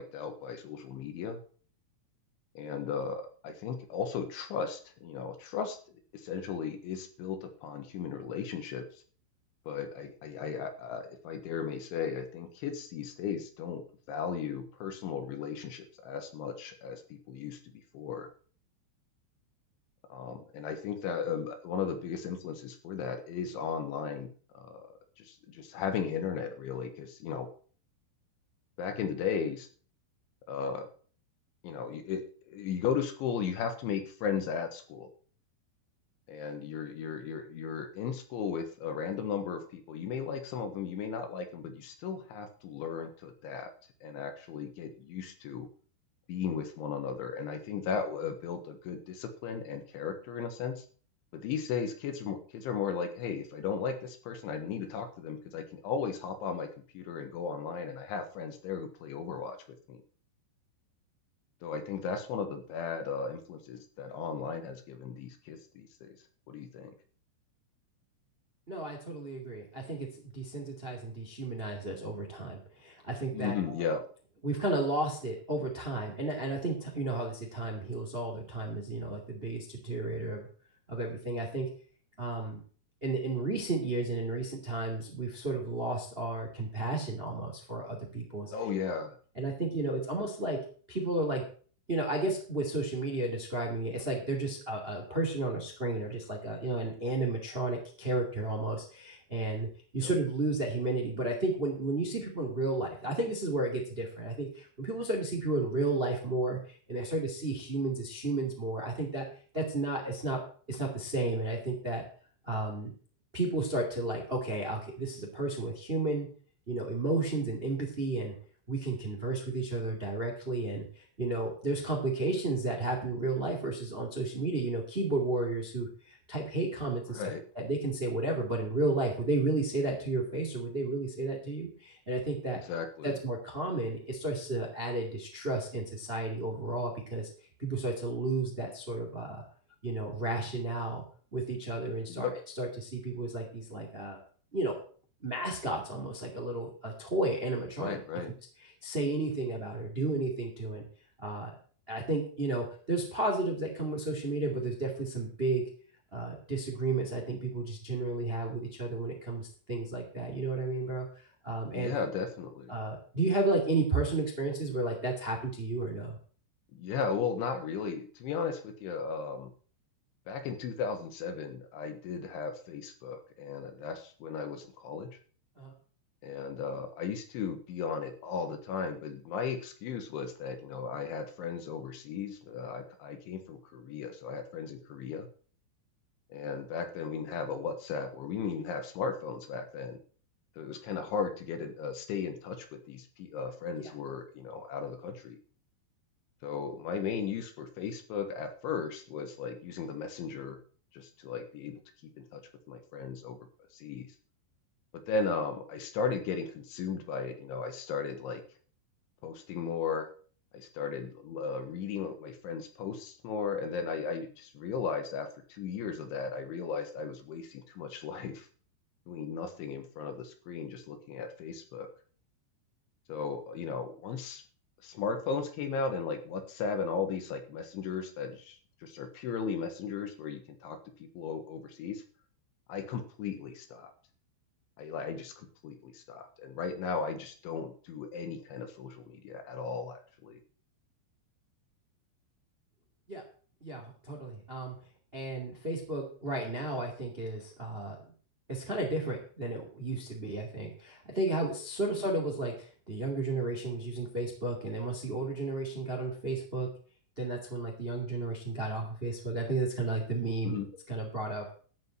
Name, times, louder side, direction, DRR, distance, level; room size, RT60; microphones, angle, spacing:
voice 1, 0.0-1.4 2.6-5.8 6.1-9.0 9.7-18.3 20.1-24.3 24.6-27.5 28.8-29.7 30.5-30.9 31.6-35.1 36.3-43.7 44.0-45.7 46.3-50.9 51.3-60.0 61.6-66.2 66.5-66.9 73.3-74.0 88.5-89.2 100.0-100.1 127.1-127.4 132.5-133.2 142.1-142.4 147.8-148.3 161.7-162.8 166.7-169.5 170.3-175.2 176.2-185.3 186.3-190.0 190.6-195.4 196.4-200.6 200.9-202.4 202.7-203.4 203.7-204.1 205.1-208.4 209.2-210.1 210.5-218.5 219.1-221.9 223.1-224.4 224.8-232.0 232.7-233.9 234.8-240.4 260.4-260.7, left 6 dB, 75° left, 7 dB, 3.5 m, -36 dB
voice 2, 68.7-70.1 70.3-73.5 74.4-80.5 80.9-81.7 82.2-82.6 83.0-88.5 89.3-90.6 90.9-91.4 91.9-99.7 99.9-106.6 106.9-109.2 109.5-110.4 110.7-112.0 112.4-112.9 113.3-116.3 116.7-118.3 118.7-127.2 127.5-132.6 133.0-137.3 137.6-139.4 139.8-141.0 141.3-142.3 142.6-144.2 144.5-144.7 145.2-148.0 148.8-150.8 151.2-151.5 151.9-155.7 156.1-161.0 161.4-161.9 162.7-166.2 175.6-175.7 193.8-193.9 243.1-243.2 243.6-244.7 245.1-247.9 248.5-256.7 257.2-260.6 260.9-261.4, right 2 dB, 45° right, 1 dB, 0.7 m, -33 dB
13.5 x 5.4 x 7.7 m, 0.43 s
omnidirectional pair, 6.0 m